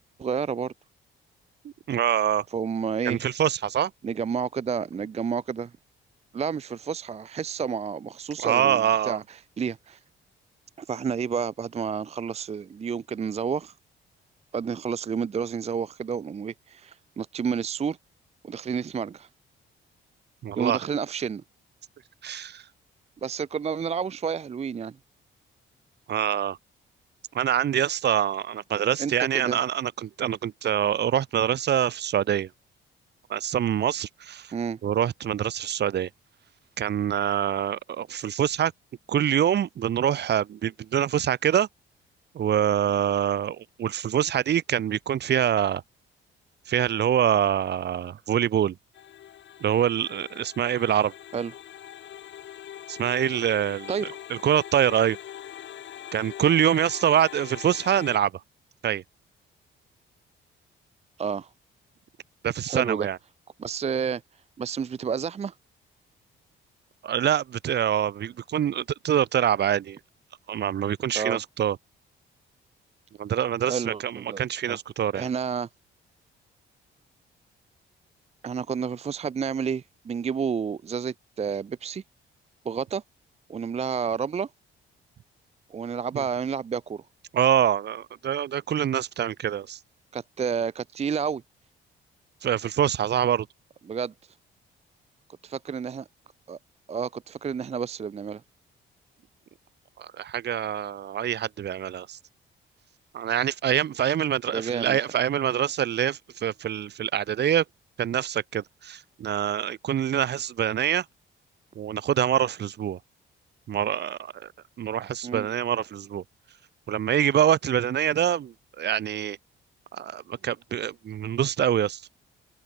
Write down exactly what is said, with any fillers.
صغيرة برضو. اه. فهم كان ايه، في الفسحة صح؟ نجمعوا كده نتجمعوا كده. لا مش في الفسحة، حصة مع اه مخصوصة اه للبتاع اه. ليها. فاحنا ايه بقى، بعد ما نخلص اليوم كده نزوغ، بعد ما نخلص اليوم الدراسي نزوغ كده ونقوم ايه، نطين من السور وداخلين نتمرجح، يقوموا والله. داخلين قفشنا. بس كنا بنلعبوا شوية حلوين يعني. اه. انا عندي يا اسطى، انا في مدرستي انت يعني انا كده. انا انا كنت انا كنت آه، رحت مدرسة في السعودية. أنا أصلا من مصر، امم. ورحت مدرسة في السعودية. كان آه، في الفسحة كل يوم بنروح، آه، بي- بيدونا فسحة كده. و... وفي الفسحة دي كان بيكون فيها فيها اللي هو فولي بول، اللي هو ال... اسمها ايه بالعربي؟ حلو. اسمها ايه ال... طيب. ال- الكرة الطايرة، ايوه. كان كل يوم يا اسطى بعد في الفسحة نلعبها. تخيل. اه. ده في حلو الثانوي ده. يعني. بس بس مش بتبقى زحمة؟ لا بت... آه، بي- بيكون ت- تقدر تلعب عادي. ما, ما بيكونش في ناس اه. كتار. مدر- مدرسة حلو ما ده. كانش في ناس كتار يعني. احنا احنا كنا في الفسحة بنعمل ايه، بنجيبوا ازازة آه، بيبسي بغطا، ونملاها رملة، ونلعبها نلعب بيها كورة. اه. ده ده كل الناس بتعمل كده بس. كانت آه، كانت تقيلة قوي. في في الفسحة صح برضه. بجد. كنت فاكر ان احنا اه كنت فاكر ان احنا بس اللي بنعملها. حاجة أي حد بيعملها أصلا. أنا يعني في أيام في أيام المدرسة ده في, جامد الأي... ده. في أيام المدرسة اللي هي في في, ال... في الإعدادية. كان نفسك كده، ن... يكون لنا حصص بدنية، وناخدها مرة في الأسبوع. مرة نروح حصص مم. بدنية مرة في الأسبوع. ولما يجي بقى وقت البدنية ده يعني، آه، بك- ب- بنبسط قوي يا اسطى.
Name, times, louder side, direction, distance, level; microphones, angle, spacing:
voice 1, 0.2-0.7 2.5-3.2 4.0-5.7 6.3-10.0 10.8-13.7 14.5-18.0 18.4-19.3 20.6-21.4 23.2-25.0 29.0-29.6 34.5-34.8 51.3-51.5 53.9-54.2 61.2-61.5 62.7-63.1 63.6-64.2 64.6-65.5 71.1-71.4 73.7-74.4 74.7-74.8 75.1-75.7 78.4-82.0 82.6-83.0 83.5-84.5 85.7-87.0 90.1-91.4 93.9-94.1 95.4-96.1 96.5-96.6 96.9-98.4 104.5-105.0 115.2-115.5, right 6 dB, 30° right, 0.6 m, -30 dB
voice 2, 1.9-2.4 3.0-3.9 8.4-9.2 20.4-20.8 22.2-22.6 26.1-26.6 27.3-32.5 33.3-34.5 34.8-36.1 36.8-38.7 39.1-41.7 42.3-45.8 46.7-48.8 49.6-51.1 52.9-54.0 54.3-55.2 56.1-58.3 58.8-59.0 62.4-63.2 67.0-70.0 70.5-71.8 73.2-75.3 86.1-86.2 87.3-89.8 92.4-93.5 100.0-102.2 103.1-107.6 108.0-111.0 111.7-113.0 113.7-114.5 114.8-116.2 116.9-119.4 119.9-122.0, right 10 dB, 60° right, 1.2 m, -25 dB
sound 1, 48.9-58.2, left 11 dB, 65° left, 1.9 m, -42 dB
cardioid pair, 90°, 20 cm